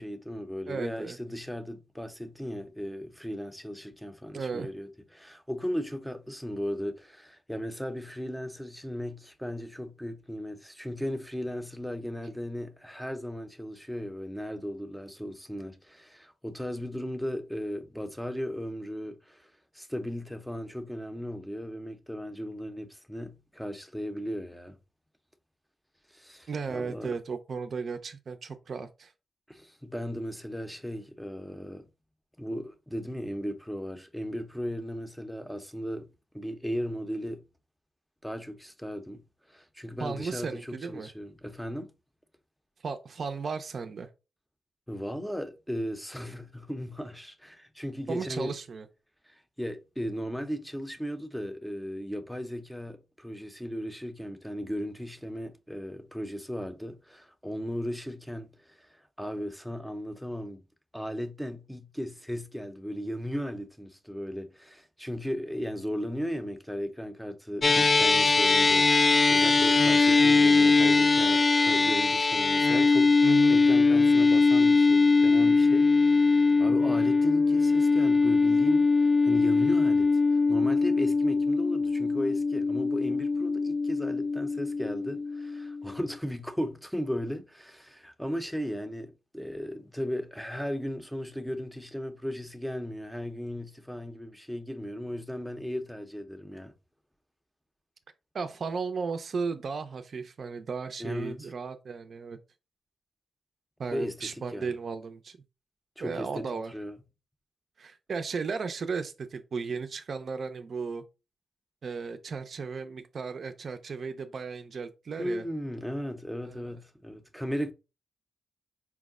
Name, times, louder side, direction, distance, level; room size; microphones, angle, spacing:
voice 1, 0.0-24.8 26.1-27.1 29.5-31.9 32.4-37.4 38.2-39.2 39.5-41.9 44.9-48.6 49.3-60.6 60.9-73.2 73.5-96.7 101.0-101.5 103.9-104.7 106.0-107.0 115.2-117.7, equal, ahead, 0.6 m, -36 dB
voice 2, 0.7-1.2 4.3-4.7 26.5-29.1 40.0-41.1 42.8-44.1 48.1-48.9 73.2-73.6 98.3-102.4 103.8-105.4 106.0-106.7 107.8-111.0 111.8-115.5 116.4-116.8, right 5 dB, 60° right, 0.5 m, -35 dB
sound 1, 67.6-86.2, left 3 dB, 40° left, 0.3 m, -22 dB
4.6 x 2.1 x 3.5 m
cardioid pair, 65°, 0 cm